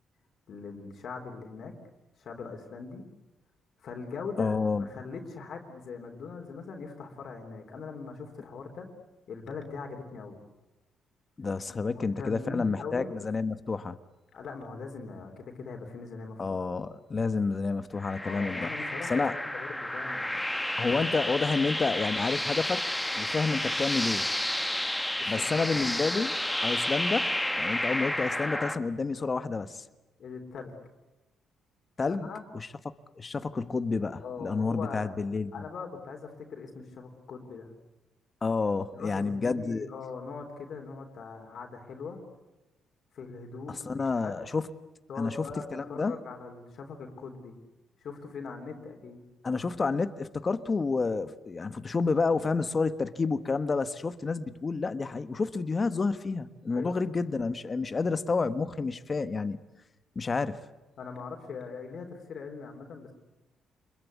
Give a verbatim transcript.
للشعب اللي هناك، الشعب الايسلندي. فالجودة اه. ما خلتش حد زي ماكدونالدز مثلا يفتح فرع هناك. انا لما شفت الحوار ده، البلد دي عجبتني قوي. ده بس خلي بالك انت وانت كده فعلا من محتاج اول، ميزانية مفتوحة. آه لا، ما هو لازم كده كده هيبقى في ميزانية مفتوحة. اه لازم ميزانية مفتوحة على كلامك ده. وانا بس بصراحة انا، شايفها برضو فاهم. هو انت واضح ان انت يعني عارف هدفك وفاهم انت بتعمل ايه. بس انا بالنسبة لي ايسلندا، يعني انت اول ما قلت ايسلندا ترسم قدامي صورة واحدة بس: التلج. تلج انا والشفق، الشفق القطبي بقى، اه الانوار هو بتاعت بالليل انا دي. بقى كنت عايز افتكر اسم الشفق القطبي ده. اه نقعد يعني بجد. ننزل، اه نقعد كده، نقعد قعدة حلوة في الهدوء، اصل مفيش انا حد. شفت انا تقعد شفت بقى الكلام تتفرج ده. على الشفق القطبي. شفته فين؟ على النت اكيد. انا شفته على النت افتكرته آه، يعني فوتوشوب بقى وفاهم الصور التركيب والكلام ده، بس شفت ناس بتقول لا دي حقيقي، وشفت فيديوهات ظاهر فيها الموضوع ايوه. غريب جدا. انا مش مش قادر استوعب، مخي مش فاهم يعني، مش عارف. انا ما اعرفش هي هي ليها تفسير علمي عامة، بس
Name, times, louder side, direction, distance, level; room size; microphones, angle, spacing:
voice 1, 0.5-1.7 2.2-3.0 3.8-8.9 9.3-10.4 12.0-13.2 14.3-16.6 18.2-20.4 20.7-21.0 25.2-25.7 30.2-30.8 32.1-32.4 34.2-35.1 35.5-37.7 38.9-42.2 43.1-44.4 45.1-47.6 48.0-49.2 56.7-57.1 61.0-63.1, left 5 dB, 60° left, 3.6 m, -41 dB
voice 2, 4.4-4.9 11.4-14.0 16.4-18.7 19.1-19.3 20.6-22.8 23.1-24.3 25.3-26.3 26.6-29.8 32.0-32.7 33.2-35.5 38.4-39.9 43.7-44.6 45.2-45.4 45.7-46.2 49.4-59.6 60.1-60.6, left 4 dB, 30° left, 1.3 m, -29 dB
sound 1, 18.0-28.8, left 1 dB, 5° left, 1.5 m, -31 dB
26.5 x 22.0 x 8.3 m
cardioid pair, 90°, 0 cm